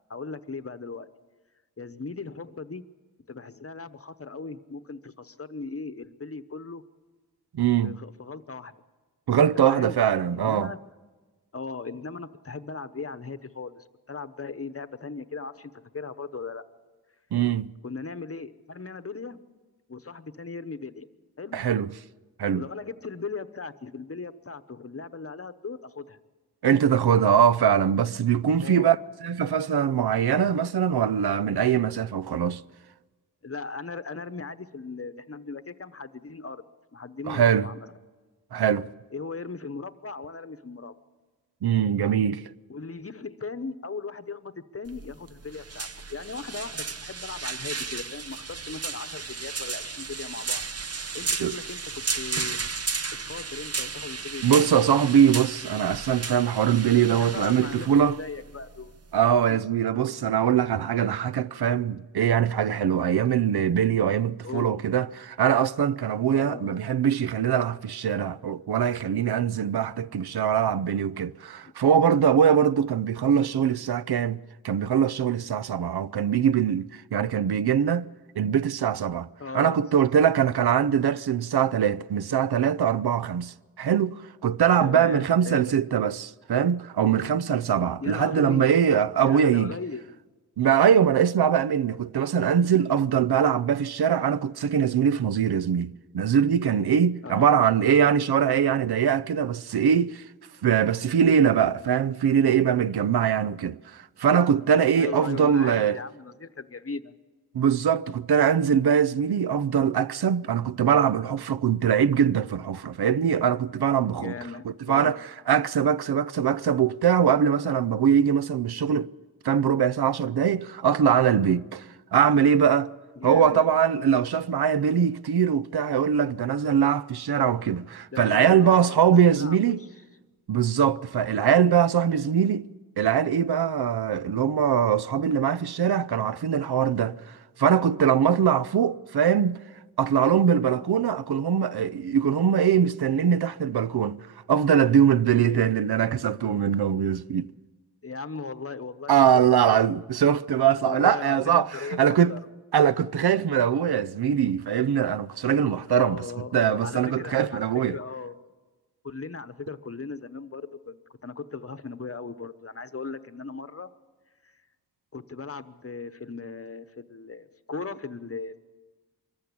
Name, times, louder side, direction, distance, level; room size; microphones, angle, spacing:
voice 1, 0.1-1.1 1.8-2.8 3.3-6.8 7.8-8.7 9.7-9.9 10.3-10.8 11.5-16.6 17.8-19.4 19.9-21.1 21.4-21.6 22.5-26.2 28.6-28.9 33.4-36.6 36.9-37.9 39.1-40.9 42.7-50.6 51.1-52.6 53.1-54.7 57.1-58.9 59.5-59.6 64.4-64.8 66.3-66.8 71.6-71.7 79.4-79.8 84.8-85.8 88.0-88.7 89.2-90.1 97.2-97.7 104.9-107.1 114.1-115.2 123.2-123.6 128.1-129.8 145.4-145.7 148.0-149.8 150.8-152.4 155.9-158.4 159.0-163.9 164.4-164.5 165.1-168.6, left 4 dB, 40° left, 1.0 m, -37 dB
voice 2, 7.5-8.0 9.3-10.7 17.3-17.7 21.5-21.9 22.4-22.7 26.6-32.6 37.3-37.7 38.5-38.9 41.6-42.5 51.4-51.6 54.4-58.2 59.1-74.4 74.6-78.1 78.4-79.3 79.5-89.7 90.6-100.2 100.6-106.0 107.5-114.3 114.6-119.1 119.4-121.9 122.1-122.9 123.2-129.8 130.5-132.7 133.0-137.2 137.6-139.6 140.0-144.2 144.5-147.5 149.1-152.3 152.7-156.2 156.5-158.0, right 8 dB, 90° right, 0.6 m, -22 dB
sound 1, 44.9-59.5, right 5 dB, 40° right, 0.7 m, -34 dB
23.5 x 14.5 x 8.6 m
wide cardioid pair, 80°, 37 cm